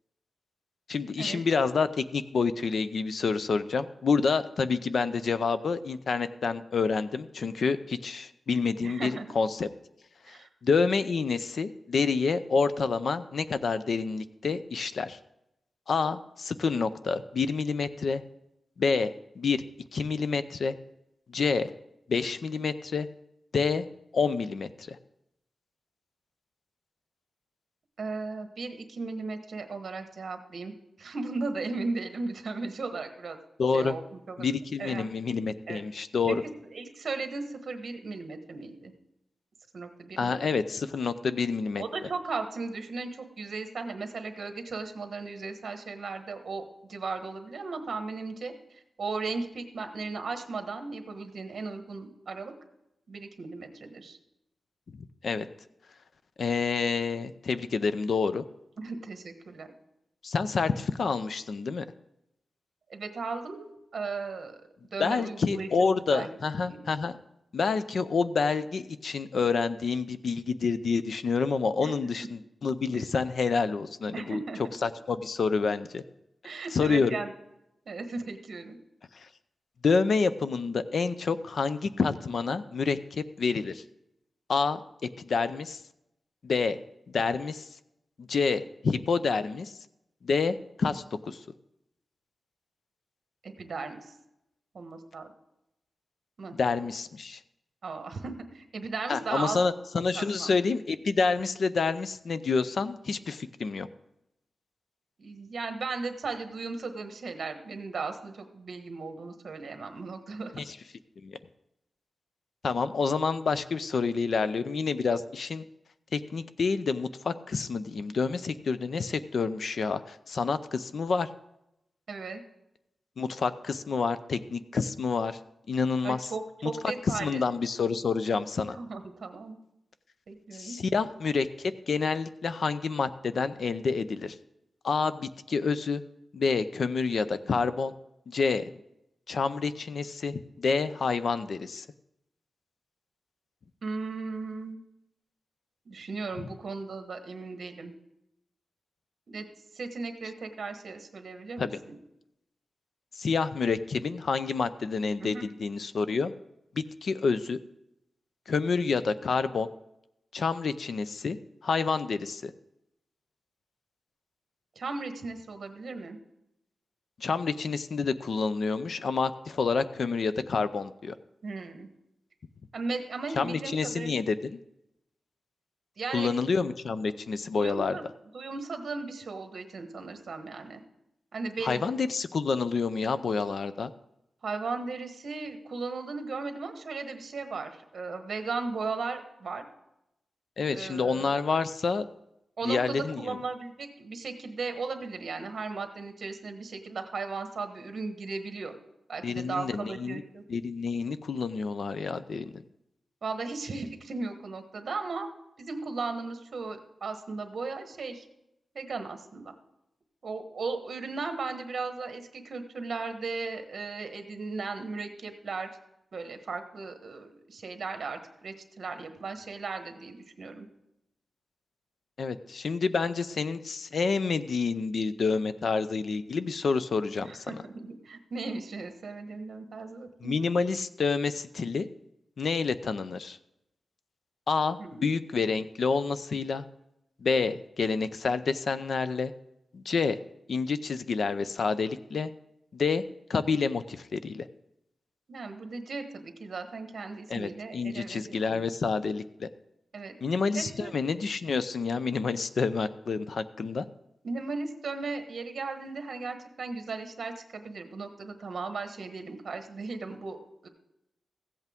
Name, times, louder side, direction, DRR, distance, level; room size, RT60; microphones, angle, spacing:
voice 1, 0.9-9.7 10.3-10.4 10.6-15.2 15.9-18.2 18.8-19.6 19.9-20.7 21.3-21.7 22.1-23.1 23.5-23.8 24.1-25.0 33.6-34.0 34.4-36.4 40.2-41.8 55.0-55.5 56.4-58.4 60.2-61.9 65.0-67.1 67.5-74.4 74.8-76.0 76.7-77.2 79.2-79.3 79.8-83.8 84.5-85.8 86.4-86.8 87.1-87.7 88.2-89.7 90.2-91.4 96.5-97.4 99.1-103.9 110.7-110.8 111.2-111.4 112.6-115.6 116.1-121.3 123.2-125.4 125.7-126.2 126.6-126.7 127.2-128.8 130.5-134.3 134.8-136.0 136.3-137.9 138.3-138.6 139.3-141.9 146.4-146.5 151.6-151.8 153.1-156.3 156.7-157.6 158.5-159.7 160.3-161.4 161.6-162.5 167.2-171.1 173.3-174.6 176.1-178.0 181.6-183.9 190.6-192.1 192.6-193.4 199.2-200.2 200.5-202.6 222.2-227.4 230.2-231.9 232.4-233.4 234.5-236.6 237.2-239.3 239.7-240.2 240.5-242.3 242.7-243.0 243.3-244.5 247.3-249.5 250.2-253.9, left 5 dB, 60° left, 13 dB, 0.5 m, -28 dB
voice 2, 8.8-9.4 10.3-10.5 28.0-33.4 33.7-34.5 34.8-35.1 35.7-35.8 36.2-36.4 36.7-38.9 39.7-40.5 41.8-46.6 46.9-52.5 53.1-54.2 58.8-59.7 62.9-64.6 64.9-65.7 66.1-66.3 66.7-66.8 71.8-71.9 72.2-72.3 74.1-74.6 76.4-77.3 77.8-78.8 93.4-94.1 94.7-95.3 96.4-96.5 97.8-99.6 100.1-100.6 105.2-110.5 122.1-122.4 126.0-127.4 128.7-129.6 130.3-130.8 143.8-144.8 145.9-147.9 149.3-149.5 149.7-152.0 155.2-155.5 164.7-166.2 171.4-171.9 172.7-174.2 176.0-176.4 177.5-178.1 178.3-180.8 181.3-182.0 184.4-189.6 190.7-191.4 192.6-198.7 199.1-200.4 203.2-205.3 205.6-208.3 208.7-209.5 210.2-215.7 216.1-220.7 227.2-230.3 234.8-235.1 245.3-248.6 249.9-250.1 250.5-250.9 254.2-260.4 260.6-260.7, right 4 dB, 55° right, 6 dB, 1.2 m, -36 dB
15.0 x 8.2 x 3.6 m, 0.85 s
wide cardioid pair, 170°, 0 cm